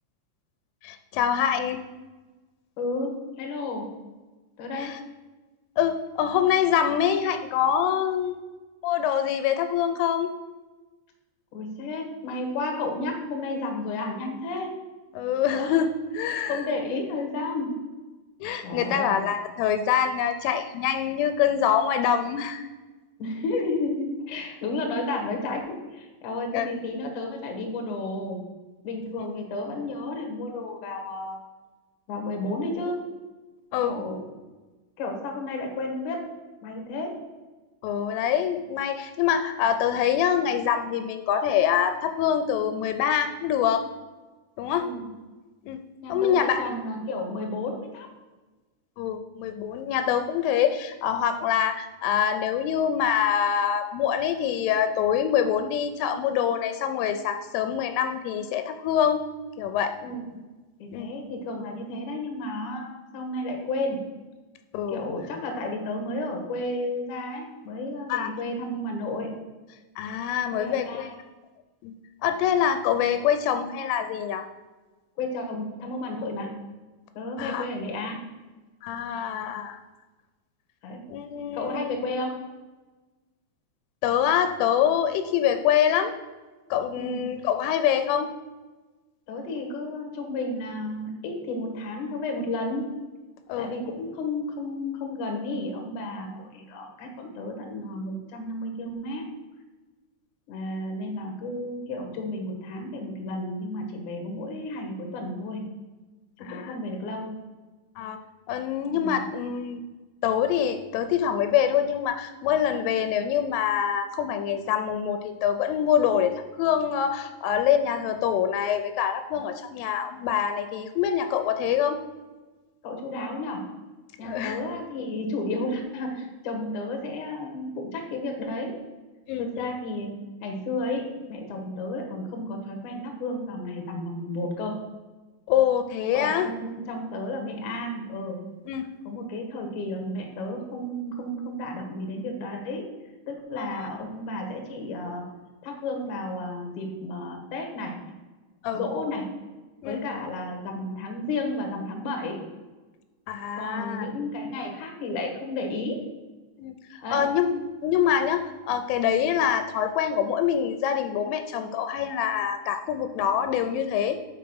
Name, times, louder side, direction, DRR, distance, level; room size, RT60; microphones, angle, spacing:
voice 1, 0.8-1.8 4.8-5.0 5.8-8.4 8.8-10.3 15.1-15.9 16.1-16.6 18.4-22.7 26.5-26.7 33.7-33.9 37.8-43.8 44.6-44.9 45.7-45.8 46.1-46.6 49.0-59.2 59.6-59.9 60.9-61.1 64.7-65.0 68.1-68.3 70.0-71.1 71.8-71.9 72.2-74.5 77.4-77.7 78.8-79.8 81.1-81.9 84.0-86.1 86.7-88.3 93.5-93.7 106.4-106.8 108.0-108.2 108.5-109.8 110.2-122.0 124.2-124.6 129.3-129.7 135.5-136.5 138.7-138.8 143.6-143.9 148.6-148.8 149.8-150.0 153.3-154.1 156.6-164.2, left 9 dB, 85° left, 8 dB, 3.0 m, -25 dB
voice 2, 2.8-3.9 4.6-4.9 11.5-14.7 15.5-15.8 16.5-17.8 18.6-19.2 23.2-28.4 28.8-31.4 32.1-33.0 33.8-34.2 35.0-36.3 36.6-37.1 44.8-45.1 46.0-48.1 60.0-60.2 60.8-64.0 64.9-69.3 70.5-71.2 75.2-76.5 77.1-78.2 80.8-81.0 81.5-82.4 86.9-87.3 89.3-92.9 93.6-99.3 100.5-105.6 106.4-107.3 108.9-109.2 122.8-123.6 124.2-128.8 129.4-130.1 130.4-134.8 136.1-138.4 139.0-142.9 143.3-145.3 145.6-147.9 148.7-149.3 149.9-152.4 153.6-156.0 157.0-157.2, left 2 dB, 70° left, 2 dB, 1.9 m, -32 dB
5.9 x 5.7 x 6.2 m, 1.2 s
omnidirectional pair, 5.6 m